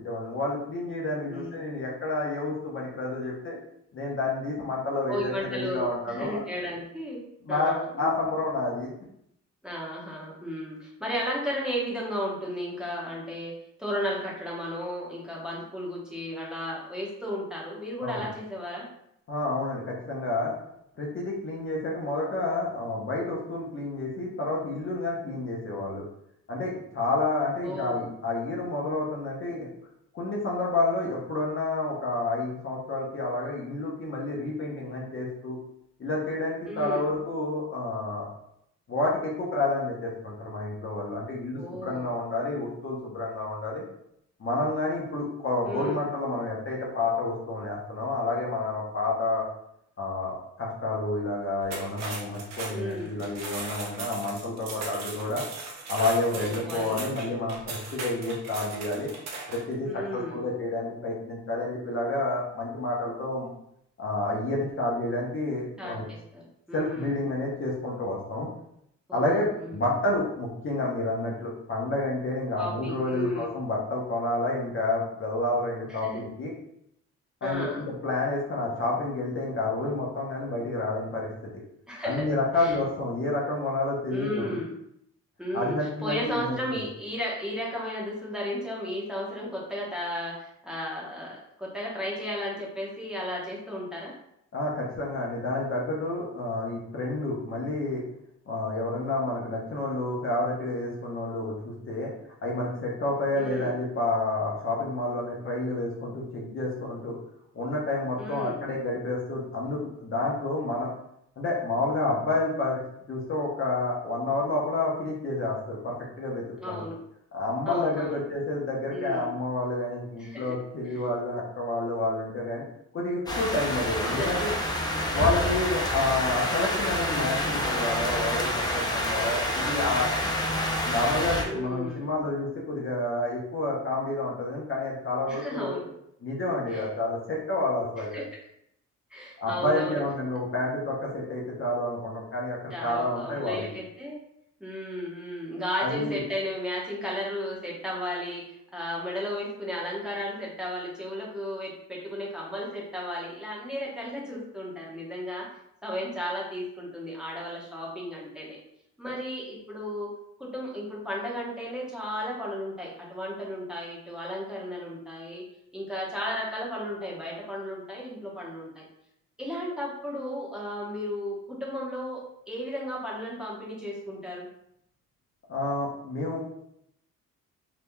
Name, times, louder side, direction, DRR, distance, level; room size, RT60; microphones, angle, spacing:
voice 1, 0.0-3.6 3.9-6.4 7.4-8.9 18.0-18.3 19.3-20.6 21.0-26.1 26.5-29.7 30.1-35.6 36.0-38.3 38.9-43.8 44.4-49.4 50.0-55.4 55.9-59.1 59.5-63.5 64.0-66.0 66.7-68.5 69.1-76.5 77.4-81.6 82.0-84.6 85.5-86.8 94.5-98.0 98.5-102.1 102.4-107.2 107.5-110.9 111.4-112.8 113.1-116.8 117.3-122.6 122.9-124.5 125.1-130.1 130.8-135.8 136.2-138.2 139.4-143.6 145.8-146.2 175.5-176.4, left 2 dB, 40° left, -3 dB, 0.9 m, -29 dB
voice 2, 5.1-7.2 7.5-8.3 9.6-13.5 13.8-18.8 27.6-28.1 36.7-37.1 41.5-42.1 45.6-46.0 52.7-53.2 56.3-57.0 59.9-60.4 65.8-67.1 69.1-69.8 72.6-73.5 75.9-76.2 77.4-77.8 81.9-82.3 82.5-82.8 84.1-84.7 85.4-94.1 103.3-103.7 108.2-108.6 116.6-117.0 117.7-118.2 118.9-119.3 120.2-120.6 120.9-121.0 124.0-124.6 124.9-125.5 131.4-132.1 135.3-135.9 136.7-136.9 138.1-138.2 139.1-140.0 142.7-144.2 144.6-148.4 148.7-155.5 155.8-158.6 159.0-160.1 160.4-165.4 165.7-168.8 169.4-174.5, equal, 5° right, -5 dB, 1.0 m, -34 dB
sound 1, 51.6-59.7, right 3 dB, 60° right, 0.7 m, -38 dB
sound 2, 123.3-131.4, left 1 dB, 15° left, 0.6 m, -28 dB
3.3 x 2.9 x 2.2 m, 0.75 s
cardioid pair, 90°, 30 cm